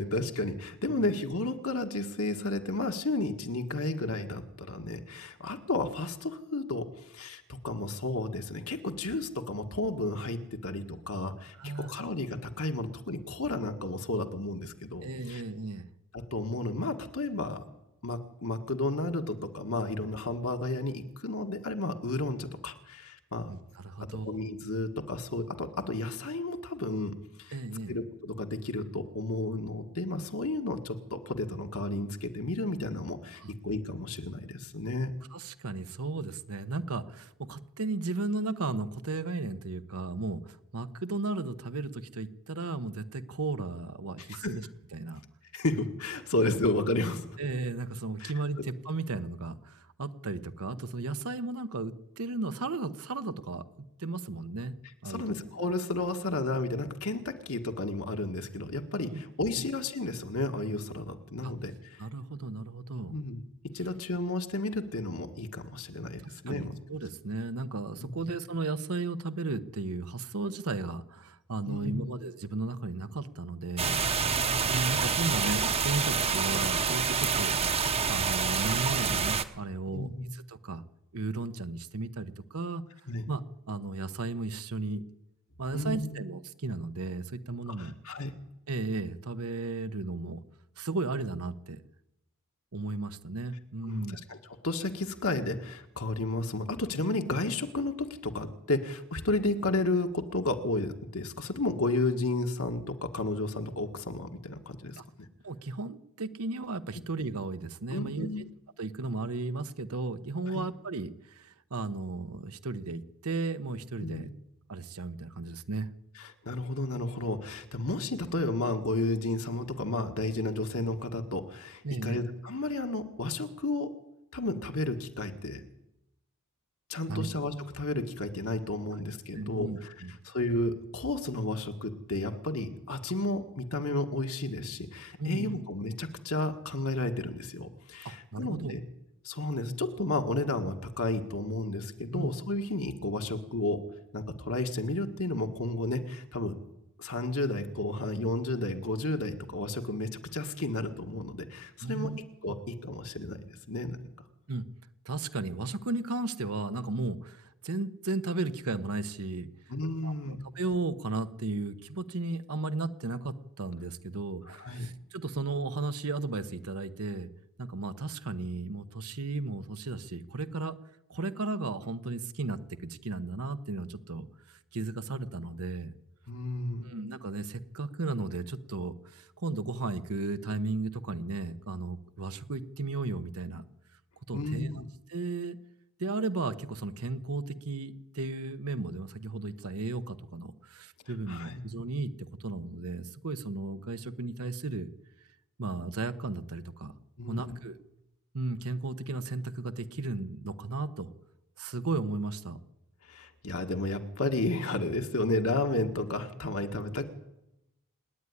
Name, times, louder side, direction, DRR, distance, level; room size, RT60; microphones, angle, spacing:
voice 1, 0.0-6.9 7.1-15.4 16.1-17.6 18.0-23.5 24.0-27.6 27.9-35.1 44.3-44.6 45.5-47.2 48.2-48.3 55.1-62.1 63.0-63.4 63.7-66.8 68.0-68.1 71.7-72.1 74.4-74.6 79.9-80.3 83.1-83.3 85.7-86.2 87.8-88.3 93.8-94.4 94.6-105.0 107.9-108.4 110.5-110.6 114.0-114.3 116.2-124.0 124.3-125.6 126.9-129.7 130.3-138.8 139.2-143.8 144.1-146.6 147.0-152.1 152.4-153.4 153.7-154.0 159.7-160.4 164.6-164.9 176.3-176.9 184.3-184.9 191.3-191.6 197.2-197.6 203.1-207.1, left 2 dB, 70° left, 5 dB, 1.8 m, -32 dB
voice 2, 11.6-12.0 15.0-15.9 23.5-24.4 27.5-27.9 33.4-33.5 35.3-44.6 44.9-45.2 47.4-53.6 54.0-54.8 55.0-55.2 59.1-59.7 61.4-61.5 62.0-63.2 66.2-74.0 74.7-77.7 78.1-80.8 81.1-82.8 83.3-83.4 83.7-85.0 85.6-87.9 88.7-90.4 90.8-91.8 92.7-94.2 105.0-105.1 105.4-108.3 108.8-114.3 114.7-115.9 121.8-122.2 127.1-127.3 129.3-130.1 135.2-135.6 138.0-138.8 142.1-142.3 151.8-152.2 154.5-154.7 155.0-159.5 160.0-167.3 167.6-170.8 171.1-175.9 176.8-183.6 184.3-184.7 185.1-185.6 186.0-194.9 195.6-196.9 197.3-197.8 198.3-201.1 201.6-202.6, right 3 dB, 80° right, 11 dB, 1.0 m, -35 dB
sound 1, 73.8-79.4, right 6 dB, 30° right, 0.9 m, -27 dB
27.5 x 9.8 x 9.8 m, 0.88 s
head